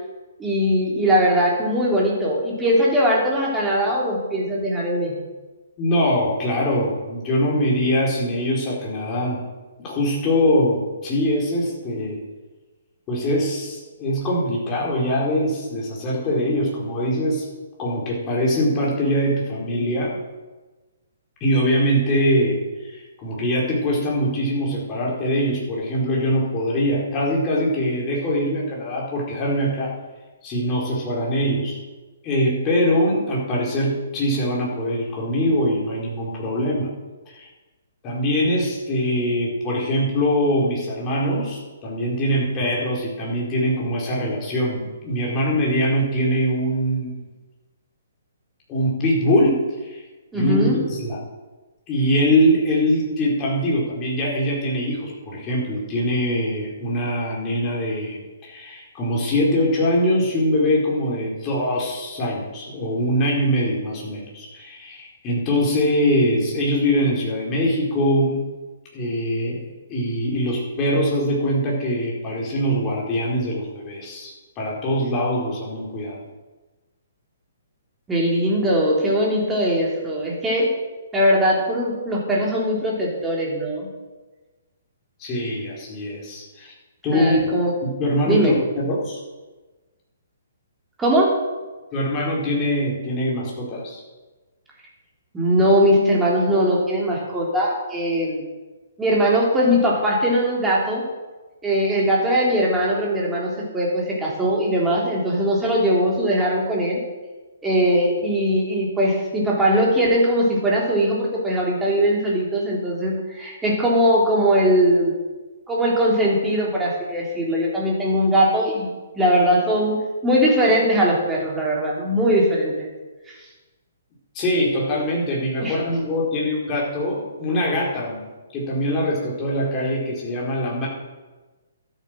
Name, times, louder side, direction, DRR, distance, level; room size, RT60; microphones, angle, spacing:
voice 1, 0.4-5.2 50.3-50.8 78.1-80.7 81.1-83.9 87.1-87.7 88.3-88.6 91.0-91.4 95.3-98.4 99.0-101.0 101.6-107.0 107.6-115.2 115.7-122.9 125.6-125.8, equal, 10° right, -3 dB, 3.5 m, -20 dB
voice 2, 5.8-9.4 9.8-12.2 13.1-17.5 17.8-20.2 21.4-29.9 30.4-31.8 32.2-36.9 37.3-37.5 38.0-47.2 48.7-50.0 50.3-51.2 51.9-68.4 68.9-69.6 69.9-74.3 74.6-76.2 85.2-86.7 87.0-87.5 87.8-89.2 91.9-94.0 124.3-128.2 128.5-130.9, equal, 25° left, -4 dB, 4.6 m, -23 dB
12.5 x 8.9 x 6.3 m, 1.2 s
figure-of-eight pair, 125°, 0 cm